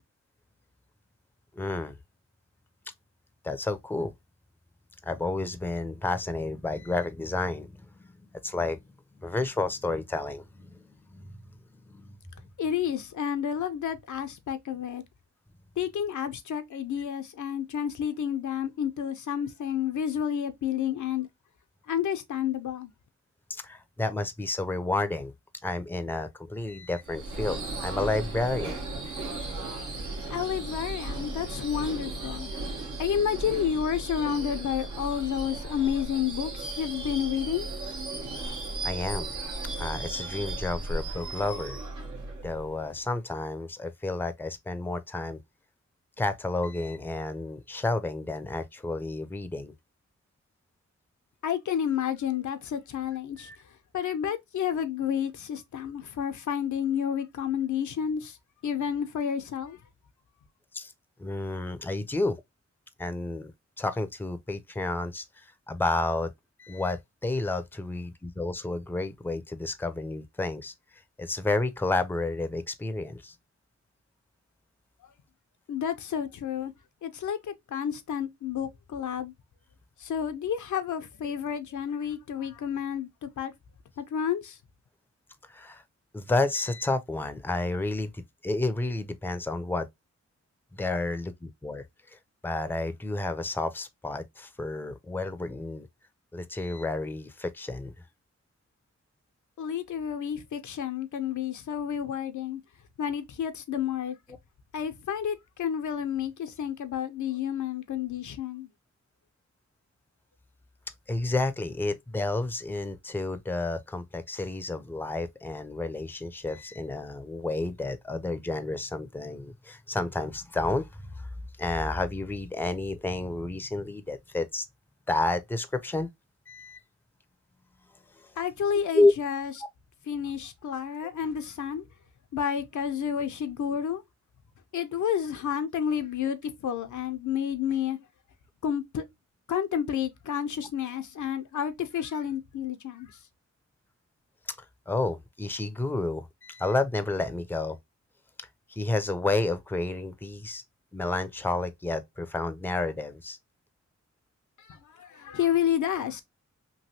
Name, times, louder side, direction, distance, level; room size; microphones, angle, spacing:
voice 1, 1.5-2.0 3.4-4.1 5.0-7.7 8.4-8.8 9.2-11.2 11.9-12.2 23.5-25.3 25.6-28.8 38.8-39.3 39.8-41.8 42.4-45.4 46.2-49.7 53.4-53.6 60.7-60.9 61.2-62.4 63.0-63.5 63.8-66.3 66.6-67.0 67.2-70.7 71.2-73.3 85.5-85.8 86.1-89.9 90.7-91.8 92.4-95.9 96.3-97.9 111.1-120.9 121.1-121.3 121.6-124.7 125.1-126.1 126.5-126.8 128.9-129.1 144.9-147.8 148.7-150.6 150.9-153.4, left 2 dB, 5° left, 0.5 m, -30 dB
voice 2, 12.6-15.0 15.8-21.3 21.9-22.9 30.3-32.5 33.0-37.7 51.4-53.5 53.9-58.4 58.6-59.8 75.7-76.7 77.0-79.3 80.0-83.5 84.0-84.6 99.6-102.6 103.0-104.2 104.7-108.7 128.4-129.5 130.1-131.8 132.3-134.0 134.7-138.0 138.6-139.0 139.5-143.2 154.6-156.2, left 9 dB, 80° left, 0.6 m, -30 dB
Subway metro underground / Screech, 27.0-43.0, right 2 dB, 85° right, 1.3 m, -36 dB
3.1 x 2.6 x 2.7 m
cardioid pair, 60°, 30 cm